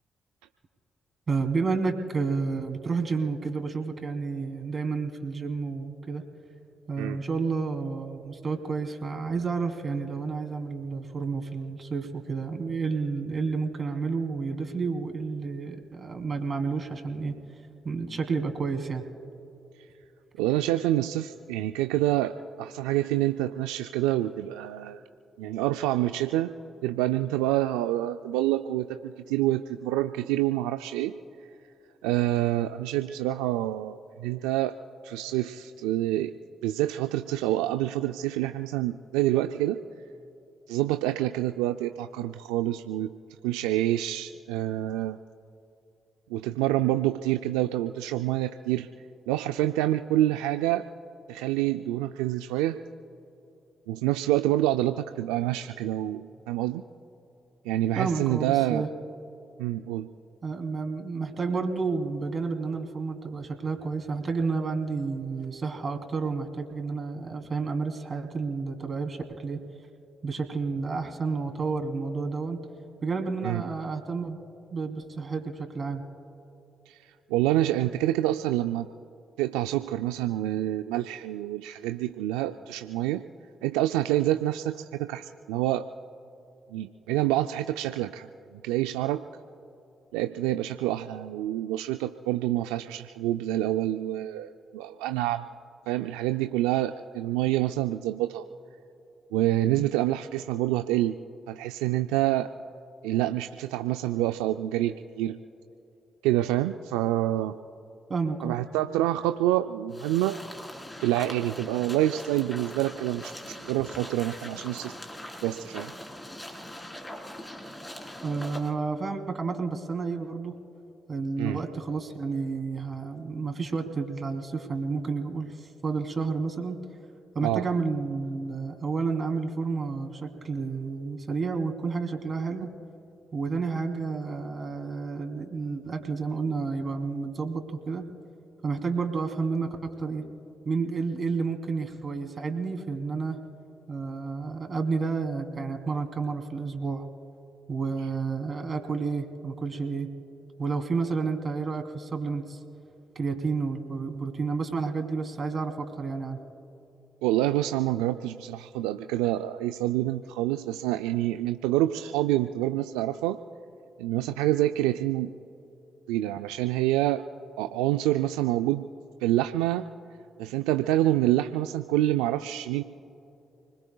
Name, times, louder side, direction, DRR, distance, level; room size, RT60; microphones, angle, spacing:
voice 1, 1.3-6.2 6.9-17.3 17.8-19.0 57.9-58.9 60.4-69.6 70.2-72.6 73.0-74.4 74.7-76.0 99.8-99.9 108.1-108.6 118.2-120.6 121.1-126.8 127.3-132.7 133.3-138.0 138.6-140.3 140.6-143.4 143.9-147.0 147.7-150.1 150.6-152.6 153.1-156.4, right 4 dB, 45° right, 3 dB, 3.2 m, -30 dB
voice 2, 20.4-25.0 25.4-26.5 26.8-31.1 32.0-34.8 35.0-36.3 36.6-39.8 40.7-43.1 43.4-45.2 46.3-48.9 49.3-50.8 51.3-52.8 53.9-56.8 57.7-58.8 59.6-60.1 73.4-73.6 76.9-77.0 77.3-78.9 79.4-83.2 83.6-85.9 86.7-88.3 88.6-89.2 90.1-95.5 95.9-98.5 99.3-101.2 101.5-102.5 103.0-105.4 106.2-107.6 108.4-110.4 111.0-113.3 113.6-114.9 115.4-115.9 121.4-121.6 127.4-127.7 157.2-163.4 164.0-165.3 166.1-167.2 167.6-168.9 169.2-169.8 170.4-172.8, right 14 dB, 85° right, 8 dB, 0.4 m, -27 dB
sound 1, 109.9-118.7, equal, 20° left, 3.6 m, -42 dB
30.0 x 20.5 x 2.3 m, 2.9 s
hypercardioid pair, 45°, 0 cm